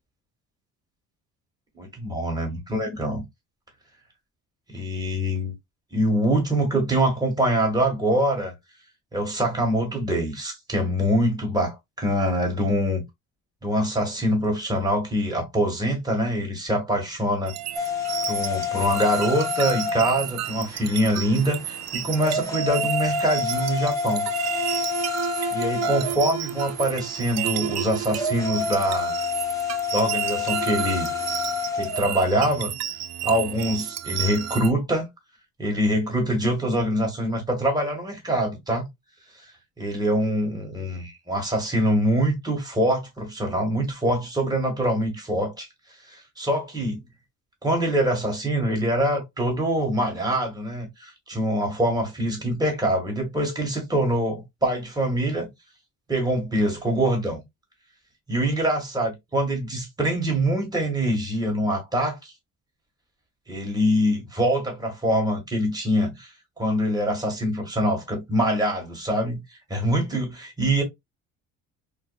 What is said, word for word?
Muito bom, né? Muito legal. E, e o último que eu tenho acompanhado agora é o Sakamoto Days, que é muito bacana, é de um, de um assassino profissional que aposenta, né? Ele se apaixona por, um- por uma garota e casa, tem uma filhinha linda e começa a cuidar de um mercadinho no Japão. E aí, conforme vão aparecendo os assassinos da, da organização que ele, que ele trabalhava, alguns ele recruta, ele recruta de outras organizações, mas para trabalhar no mercado, tá? Ele é um, um, um assassino muito forte, profissional, muito forte, sobrenaturalmente forte. Só que quando ele era assassino, ele era todo malhado, né? Tinha uma forma física impecável. E depois que ele se tornou pai de família, pegou um peso, ficou gordão. E o engraçado, quando ele desprende muita energia num ataque, ele volta para a forma que ele tinha quando ele era assassino profissional, fica malhado, sabe? É muito. E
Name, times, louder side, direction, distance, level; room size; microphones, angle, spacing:
voice 1, 2.0-3.2 4.7-5.5 5.9-8.5 9.1-13.0 13.6-17.5 18.3-24.3 25.5-29.1 29.9-31.1 31.7-32.7 33.2-35.1 35.6-38.9 39.8-45.7 46.1-47.0 47.6-55.5 56.1-57.4 58.3-62.3 63.5-69.4 69.7-70.8, equal, 10° right, 1.5 m, -24 dB
sound 1, 17.5-34.7, right 11 dB, 50° right, 0.4 m, -31 dB
sound 2, 17.7-32.2, left 7 dB, 10° left, 0.7 m, -30 dB
4.7 x 2.2 x 2.3 m
cardioid pair, 105°, 33 cm